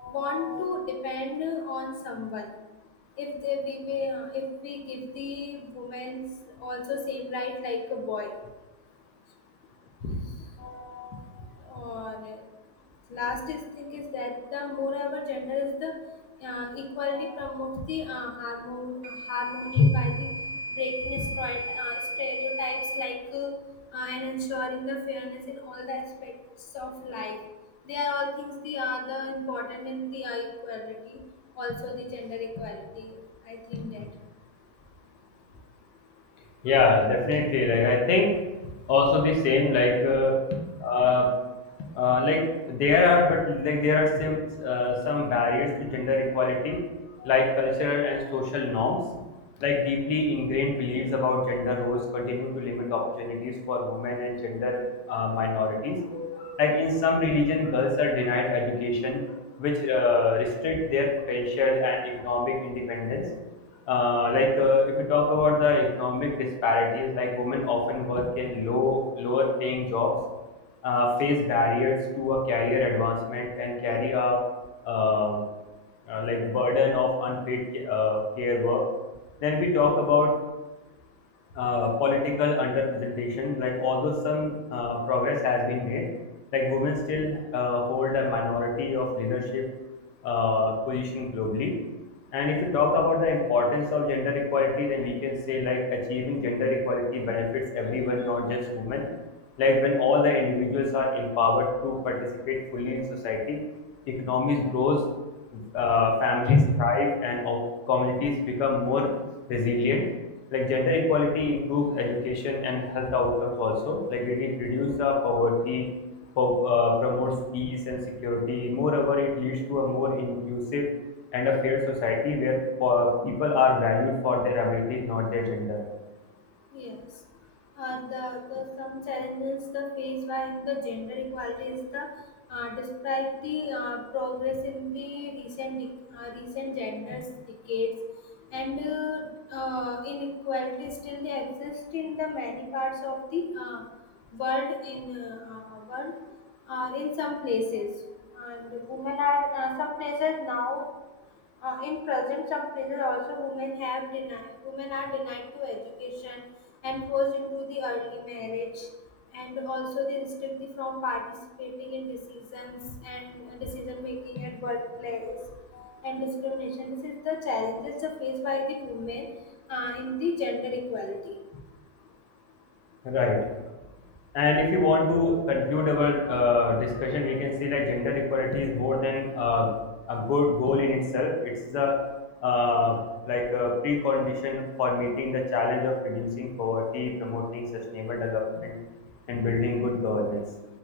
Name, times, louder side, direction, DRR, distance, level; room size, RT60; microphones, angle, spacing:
voice 1, 0.1-2.5 3.2-6.2 6.6-8.3 11.7-12.4 13.1-15.9 16.4-20.3 20.8-23.5 23.9-26.3 26.7-27.4 27.9-31.2 31.6-33.2 33.5-34.0 56.1-56.7 57.6-57.7 59.3-59.4 106.5-106.6 126.7-127.0 127.8-132.1 132.5-135.9 136.1-137.2 137.7-137.9 138.5-139.2 139.5-143.8 144.3-146.1 146.7-147.9 148.4-150.8 151.6-156.4 156.8-158.9 159.3-160.5 160.8-161.2 161.6-162.8 163.0-165.4 166.0-169.3 169.7-171.3, left 3 dB, 90° left, 2 dB, 1.4 m, -32 dB
voice 2, 10.6-11.1 31.6-31.8 36.6-38.3 38.9-40.4 40.8-41.3 41.9-46.8 47.1-49.0 49.6-54.8 55.1-56.0 56.6-59.2 59.6-63.3 63.9-70.1 70.8-74.4 74.8-75.4 76.1-78.9 79.4-80.3 81.5-86.1 86.5-89.6 90.2-91.7 92.3-99.1 99.6-103.6 104.1-105.0 105.5-109.1 109.5-110.1 110.5-115.9 116.4-120.9 121.3-125.8 165.7-165.9 173.0-173.4 174.3-179.7 180.1-182.0 182.4-183.0 183.3-187.7 187.9-188.7 189.3-190.4, left 3 dB, 70° left, 1 dB, 1.1 m, -25 dB
Microwave oven / Alarm, 19.0-23.1, equal, 90° right, 1.4 m, -34 dB
5.5 x 3.0 x 2.3 m, 1.1 s
omnidirectional pair, 2.2 m